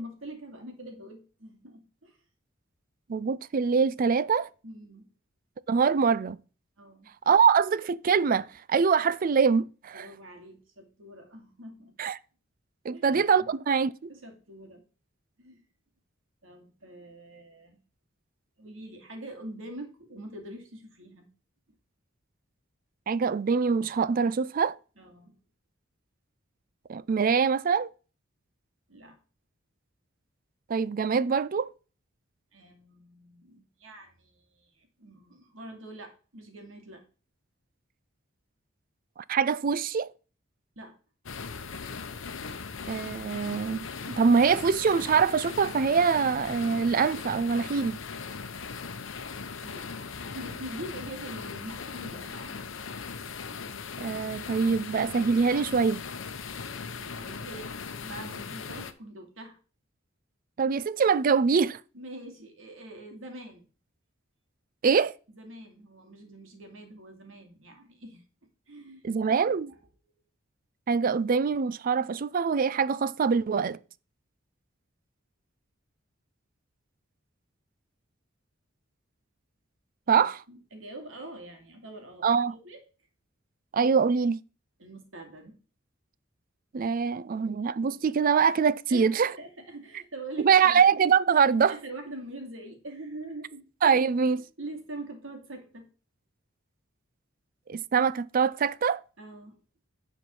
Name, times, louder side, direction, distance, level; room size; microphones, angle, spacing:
voice 1, 0.0-2.2 4.6-5.1 6.8-7.1 9.9-11.9 12.9-13.2 14.1-14.8 15.4-15.6 16.4-17.8 18.6-21.3 25.0-25.3 28.9-29.2 32.5-37.0 40.8-40.9 49.6-49.9 50.3-52.6 57.0-57.7 58.0-59.6 61.9-63.7 65.3-68.2 68.7-69.0 69.7-69.8 80.1-82.8 84.8-85.6 88.9-90.9 91.4-93.6 94.6-95.8 99.2-99.6, right 1 dB, 80° right, 2.4 m, -44 dB
voice 2, 3.1-4.5 5.7-6.4 7.3-10.1 12.0-12.2 12.8-14.1 23.1-24.8 26.9-27.9 30.7-31.7 39.2-40.1 42.9-48.0 54.0-56.0 60.6-61.8 64.8-65.1 69.0-69.7 70.9-73.8 80.1-80.4 82.2-82.5 83.7-84.4 86.7-89.3 90.4-91.8 93.8-94.4 97.7-99.0, right 6 dB, 45° right, 0.4 m, -24 dB
sound 1, 41.3-58.9, left 5 dB, 70° left, 0.8 m, -39 dB
9.9 x 4.6 x 5.3 m
head